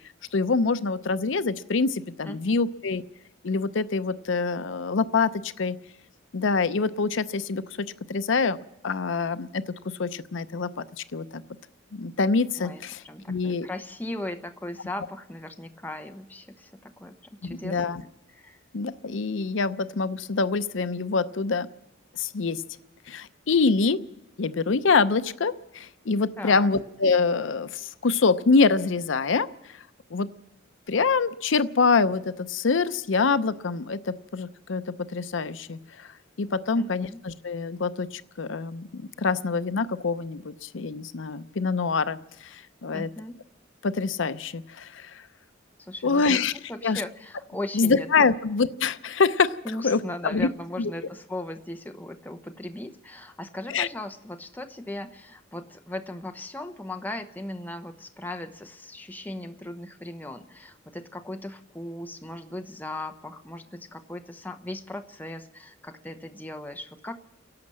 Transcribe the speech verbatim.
что его можно вот разрезать, в принципе, там, М. вилкой или вот этой вот, э, лопаточкой. Да, и вот получается, я себе кусочек отрезаю, а этот кусочек на этой лопаточке вот так вот, м, томится. Ой, это прям такой И красивый такой запах наверняка, и вообще всё такое прям Да, чудесное. да, и я вот могу с удовольствием его оттуда съесть. Или я беру яблочко и вот прям Так. вот, э, в кусок не разрезая, вот прям черпаю вот этот сыр с яблоком. Это пр какая-то потрясающе. И потом, Мгм. конечно же, глоточек, эм, красного вина какого-нибудь, я не знаю, пино нуара. Это Мгм. потрясающе. Слушай, ну Ой, звучит я аж вообще очень это вздыхаю, как будто такое вот вкусно, наверно, можно облегчение. это слово здесь у это употребить. А скажи, пожалуйста, вот что тебе вот в этом во всём помогает именно вот справиться с ощущением трудных времен? Вот это какой-то вкус, может быть, запах, может быть, какой-то сам весь процесс, как ты это делаешь? Вот как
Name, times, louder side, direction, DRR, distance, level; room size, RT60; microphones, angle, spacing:
voice 1, 0.3-3.0 3.4-5.8 6.3-8.6 8.8-9.6 10.0-10.8 11.1-11.4 11.9-13.7 17.4-18.0 18.7-21.7 22.1-22.6 23.1-24.0 24.4-29.5 30.1-30.3 30.9-36.1 36.4-43.1 43.8-45.2 46.0-46.5 46.8-47.0 47.7-49.6 49.8-50.5 50.8-50.9 53.7-53.9, left 4 dB, 75° left, 14 dB, 0.6 m, -25 dB
voice 2, 2.2-2.6 12.6-17.2 17.4-18.6 26.4-26.7 36.8-37.2 42.9-43.3 45.8-46.4 46.7-48.4 49.6-67.2, left 1 dB, 10° left, 5 dB, 0.8 m, -38 dB
29.5 x 11.5 x 7.6 m, 0.93 s
head